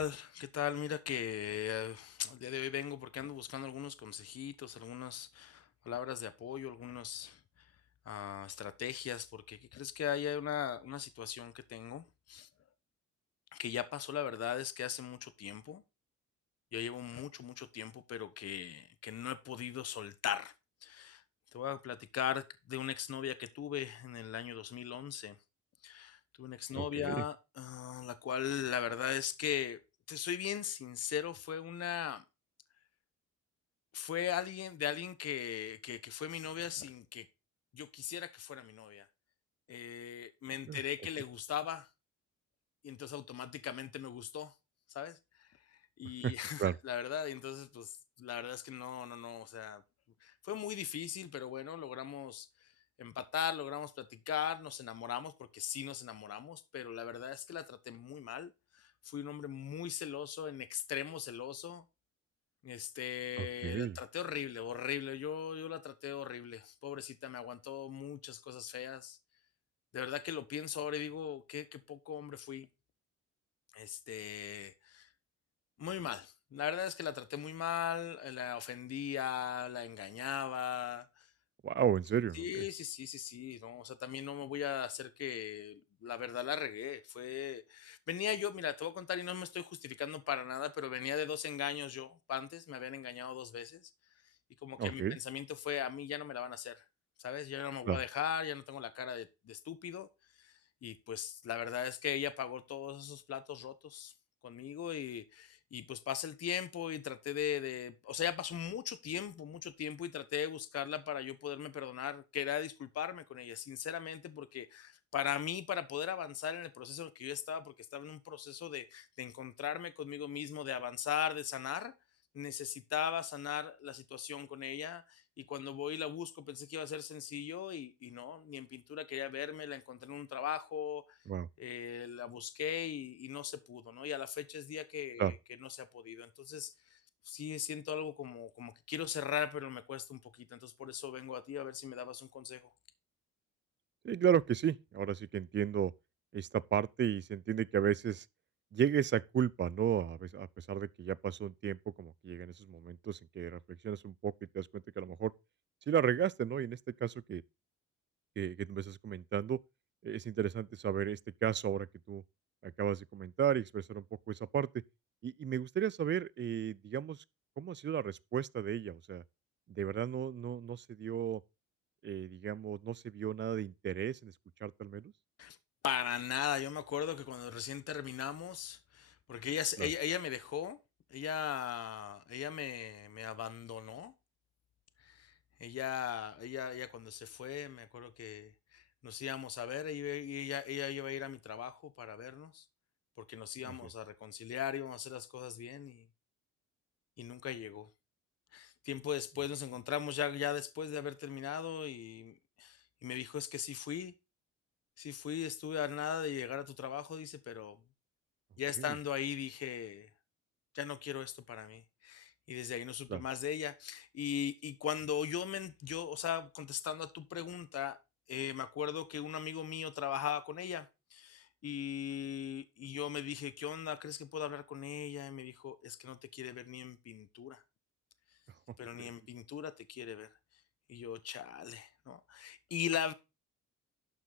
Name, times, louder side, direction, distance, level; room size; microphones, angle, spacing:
voice 1, 0.0-7.4 8.1-12.5 13.5-15.8 16.7-20.5 20.8-21.2 21.5-25.4 25.8-29.8 30.1-32.2 33.9-37.3 37.7-39.1 39.7-41.9 42.8-44.5 44.9-45.2 46.0-49.8 50.2-52.5 53.0-61.8 62.6-69.2 69.9-72.7 73.7-75.1 75.8-81.3 82.3-93.8 94.6-96.8 97.2-100.1 100.4-100.5 100.8-104.1 104.4-121.9 122.3-131.2 131.6-135.3 135.8-137.0 137.2-142.7 175.4-175.6 175.8-180.8 181.1-184.1 185.0-185.3 185.6-192.6 193.3-196.0 197.2-197.9 198.5-204.1 205.0-207.8 208.6-210.1 210.7-218.0 218.3-227.6 228.8-230.3 230.9-233.1, left 9 dB, 55° left, 1.2 m, -39 dB
voice 2, 26.8-27.2 40.7-40.8 46.2-46.3 46.6-46.8 63.4-64.0 81.6-82.7 94.8-95.2 97.9-98.0 131.3-131.5 135.2-135.3 144.0-145.9 146.3-148.3 148.7-155.3 155.9-157.4 158.4-159.6 160.0-162.2 162.6-164.7 165.2-167.2 167.6-169.2 169.7-171.4 172.0-174.3 174.6-175.1 179.8-179.9 193.7-193.8 208.8-208.9 213.1-213.2 229.0-229.1, right 9 dB, 40° right, 0.5 m, -34 dB
12.0 x 6.1 x 4.0 m
cardioid pair, 90°, 30 cm